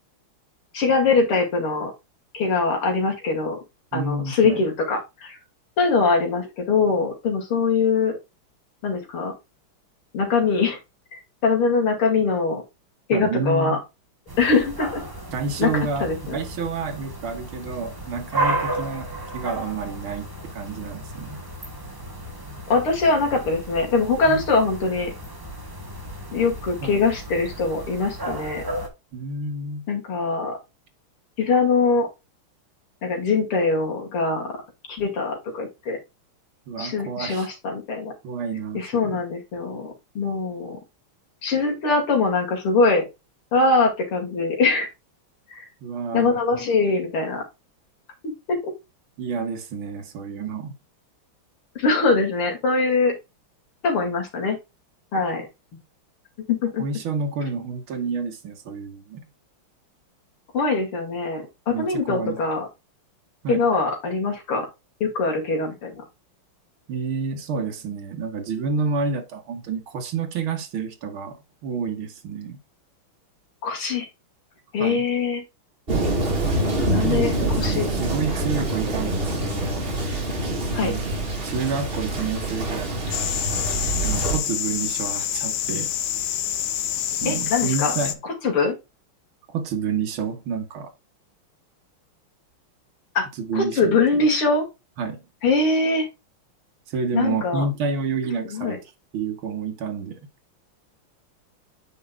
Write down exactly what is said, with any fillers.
血が出るタイプの怪我はありますけど、あの、うん、擦り傷とか。そういうのはありますけど、でもそういう、なんですか中身、体の中身の怪我とかは、外傷が、外傷はよくあるけど、中身的な怪我はあんまりないって感じなんですね。私はなかったですね。でも他の人は本当によく怪我してる人もいましたね。うん、なんか、膝のなんか靭帯をが切れたとか言って、手術しましたみたいな。怖いな。そうなんですよ。もう、手術後もなんかすごい、あーって感じで、生々しいみたいな。嫌ですね、そういうの。そうですね、そういう人もいましたね。はい。後遺症残るの本当に嫌ですね、そういうのね。怖いですよね。バドミントンとか、怪我はありますか？はい、よくある怪我みたいな。えー、そうですね。なんか自分の周りだったら本当に腰の怪我してる人が多いですね。腰？えー、はい、なんで腰？すごい強い子いたんですけど、はい。中学校いちねん生ぐらい、骨部に症あっちゃって。え、何ですか？骨部？骨分離症なんか。あ、骨分離症？はい。へえ。それでも引退を余儀なくされたっていう子もいたんで。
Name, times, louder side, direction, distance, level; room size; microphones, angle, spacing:
voice 1, 0.7-1.9 2.3-3.6 3.9-5.4 5.8-8.2 8.8-9.3 10.1-10.8 11.1-12.6 13.1-13.8 14.4-15.0 15.6-15.7 16.0-16.4 22.7-25.1 26.3-28.6 29.9-30.6 31.4-32.1 33.0-34.6 34.9-36.0 36.8-38.1 38.7-40.8 41.4-43.0 43.5-44.9 45.5-45.7 46.1-47.4 48.2-48.7 51.7-53.1 53.8-54.6 55.1-55.5 56.5-56.8 60.5-62.7 63.5-64.7 65.0-66.0 73.6-74.1 74.7-75.4 76.9-77.9 80.7-80.9 87.2-87.9 88.2-88.8 93.1-93.3 93.5-94.6 95.4-96.1 97.1-97.7 98.5-98.8, left 4 dB, 80° left, 3.3 m, -22 dB
voice 2, 3.9-4.6 13.1-13.8 15.3-21.4 24.2-24.4 26.8-27.0 29.1-29.9 36.7-37.5 38.2-39.2 45.8-46.4 49.2-50.8 56.8-59.2 61.7-62.4 63.4-63.7 66.9-72.6 74.8-75.0 77.0-79.9 80.8-81.0 81.4-83.3 84.0-85.9 87.2-88.1 89.5-90.9 93.4-94.0 95.0-95.2 96.9-98.8 99.1-100.2, right 4 dB, 75° right, 2.3 m, -29 dB
sound 1, 14.3-28.9, right 2 dB, 10° right, 1.4 m, -33 dB
Thunder, 75.9-84.4, right 2 dB, 25° right, 2.0 m, -25 dB
sound 2, 83.1-88.1, left 11 dB, 65° left, 1.2 m, -27 dB
8.7 x 5.5 x 2.4 m
omnidirectional pair, 2.4 m